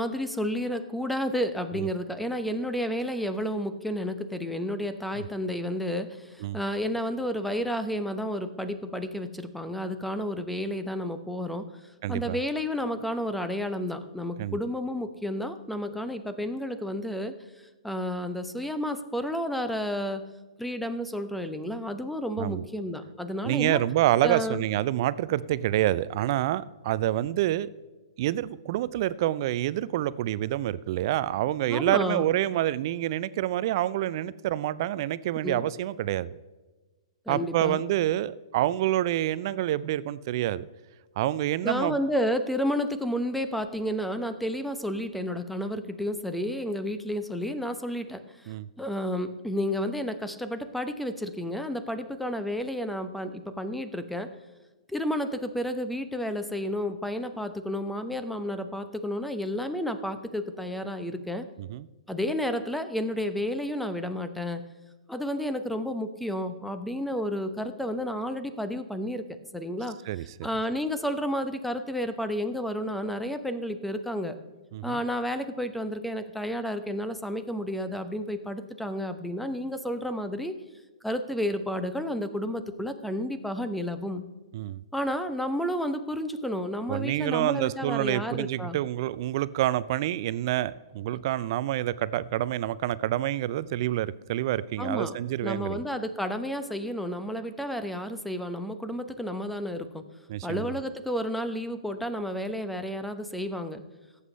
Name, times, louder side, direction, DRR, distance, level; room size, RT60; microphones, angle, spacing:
voice 1, 0.0-11.6 12.1-17.3 17.8-20.2 20.6-23.8 24.2-24.6 31.7-32.2 35.4-35.7 37.3-37.8 41.6-54.3 54.9-61.5 62.1-64.6 65.1-70.0 70.4-74.4 74.8-80.5 81.0-84.2 84.9-88.8 94.8-95.2 95.4-100.0 100.4-103.8, equal, ahead, 10 dB, 0.8 m, -31 dB
voice 2, 12.0-12.4 14.4-14.6 22.4-22.6 23.4-27.7 28.2-36.4 37.3-40.7 41.2-42.0 48.5-48.7 61.6-61.9 70.1-70.2 74.7-75.0 84.5-84.8 86.9-95.8 100.3-100.8, right 13 dB, 45° right, 18 dB, 0.5 m, -27 dB
17.0 x 8.2 x 3.3 m, 1.2 s
figure-of-eight pair, 115°, 3 cm